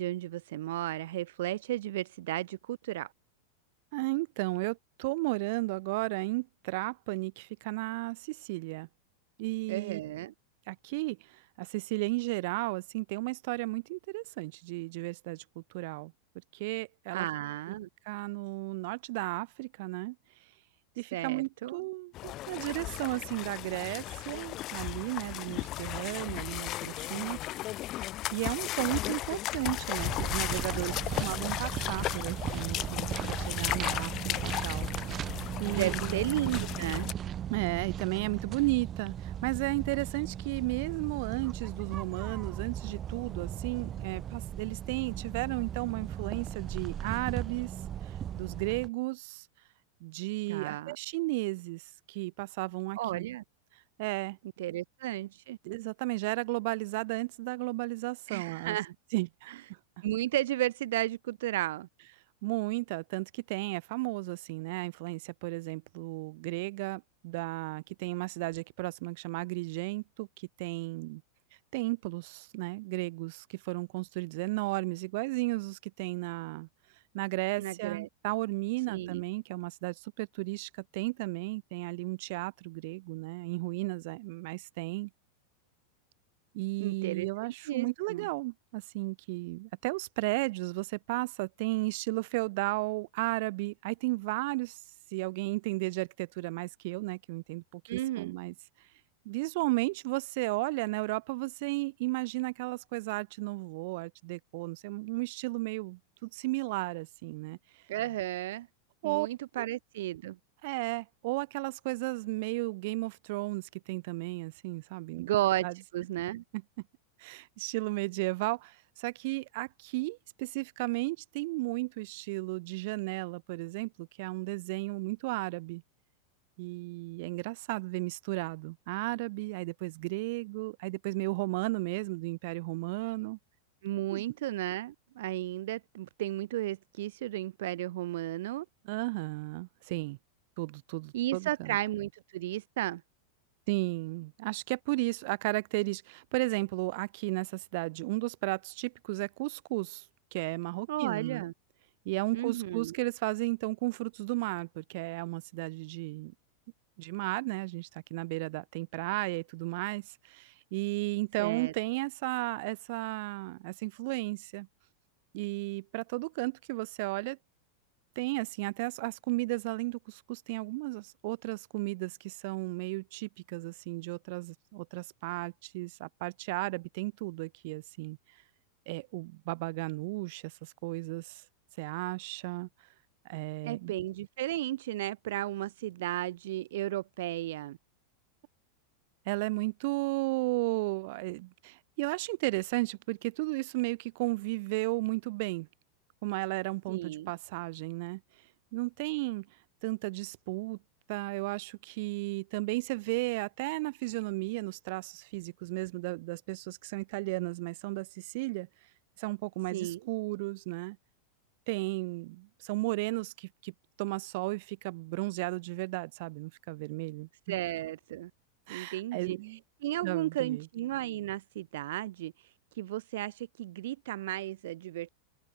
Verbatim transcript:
de onde você mora reflete a diversidade cultural? Ah, então, eu tô morando agora em Trapani, que fica na Sicília. E Aham. aqui, a Sicília em geral, assim, tem uma história muito interessante de diversidade cultural, porque ela Ah, fica no norte da África, né, e fica certo. muito na direção, assim, da Grécia, ali, né, do Mediterrâneo, ali mais para cima, e é um ponto importante, né, que os navegadores costumavam passar por aqui, né, para chegar na África e tal. Deve ser lindo, né? É, e também é muito bonita. Mas é interessante que mesmo antes dos romanos, antes de tudo, assim, eh, pass eles têm tiveram então uma influência de árabes, dos gregos, de até Tá. chineses que passavam aqui. Olha, É, interessante. exatamente, já era globalizada antes da globalização, a Sicília. Muita Diversidade cultural. Muita, tanto que tem, é famoso assim, né, a influência, por exemplo, grega da que tem uma cidade aqui próxima que chama Agrigento, que tem templos, né, gregos que foram construídos enormes, iguaizinhos os que tem na na Na Grécia. Grécia, Taormina sim. também, que é uma cidade super turística, tem também, tem ali um teatro grego, né, em ruínas, eh, mas tem. E eu acho muito Interessantíssimo. legal, assim, que até os prédios você passa, tem estilo feudal árabe, aí tem vários, se alguém entender de arquitetura mais que eu, né, que eu entendo pouquíssimo, Uhum. mas visualmente você olha, na Europa você i imagina aquelas coisas arte nouveau, arte déco, não sei, um estilo meio tudo similar, assim, né. Aham. Ou Muito parecido. é, ou aquelas coisas meio Game of Thrones que tem também, assim, sabe, em cidades Góticos, né? estilo medieval, só que aqui, especificamente, tem muito estilo de janela, por exemplo, que é um desenho muito árabe, e é engraçado ver misturado, árabe, aí depois grego, aí depois meio romano mesmo, do Império Romano. Muito, né? Ainda tem muito resquício do Império Romano. Aham, sim, tudo, tudo, E isso todo canto. atrai muito turista? Sim, acho que é por isso, a característica por exemplo, aqui nessa cidade, um dos pratos típicos é cuscuz, que é marroquino, né. Olha. E é um cuscuz Uhum. que eles fazem, então, com frutos do mar, porque é uma cidade de de mar, né, a gente tá aqui na beira da tem praia e tudo mais, e então Certo. tem essa essa essa influência. E para todo canto que você olha, tem, assim, até as as comidas além do cuscuz, tem algumas as outras comidas que são meio típicas, assim, de outras outras partes, a parte árabe tem tudo aqui, assim, é o baba ganoush, essas coisas, você acha. É Eh, bem diferente, né, para uma cidade europeia. ela é muito eh, e eu acho interessante, porque tudo isso meio que conviveu muito bem, como ela era um ponto de Sim. passagem, né. Não tem tanta disputa, eu acho que também você vê até na fisionomia, nos traços físicos mesmo da das pessoas que são italianas, mas são da Sicília, são um pouco mais Sim. escuros, né. Tem são morenos que que toma sol e fica bronzeado de verdade, sabe, não fica vermelho. Certo, É, entendi. Tem algum cantinho aí na cidade que você acha que grita mais a diversidade?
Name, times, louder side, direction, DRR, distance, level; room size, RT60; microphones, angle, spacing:
voice 1, 0.0-3.1 9.7-10.3 17.1-17.9 21.1-21.8 35.7-37.1 50.5-51.0 53.0-53.4 54.6-55.6 58.3-58.9 60.0-61.9 77.6-78.1 78.9-79.2 86.8-87.3 87.7-88.3 97.9-98.4 107.9-108.7 109.0-110.4 115.2-115.7 115.9-116.4 133.8-138.6 141.1-143.0 150.9-151.5 152.3-153.0 161.4-161.7 183.6-187.8 196.9-197.3 209.7-210.0 217.5-218.3 218.7-219.4 219.8-222.3 222.8-225.1, right 14 dB, 70° right, 4.4 m, -33 dB
voice 2, 3.9-8.9 9.4-10.0 10.7-16.1 16.5-17.3 17.7-17.8 18.0-20.1 21.0-27.4 28.3-34.9 35.6-36.1 37.5-47.7 48.0-49.5 50.0-53.3 54.0-54.4 55.6-58.8 59.1-59.8 62.4-71.2 71.7-76.7 77.1-85.1 86.5-94.8 95.1-98.5 99.2-107.6 109.0-109.3 110.6-115.3 115.6-115.7 117.2-125.8 126.6-133.4 134.1-134.2 138.8-140.2 140.6-141.8 143.7-150.0 150.3-151.4 152.0-156.3 157.0-164.7 165.3-167.4 168.1-178.2 178.9-181.4 181.8-182.7 183.3-183.9 189.2-195.7 196.2-198.2 198.7-199.5 199.8-200.8 201.1-208.7 209.2-211.0 211.7-217.6 218.7-219.6 220.0-220.7, right 22 dB, 50° right, 5.0 m, -34 dB
sound 1, 22.1-37.1, left 16 dB, 30° left, 4.9 m, -35 dB
sound 2, 30.0-48.9, right 10 dB, 20° right, 4.0 m, -37 dB
open air
supercardioid pair, 165°, 0 cm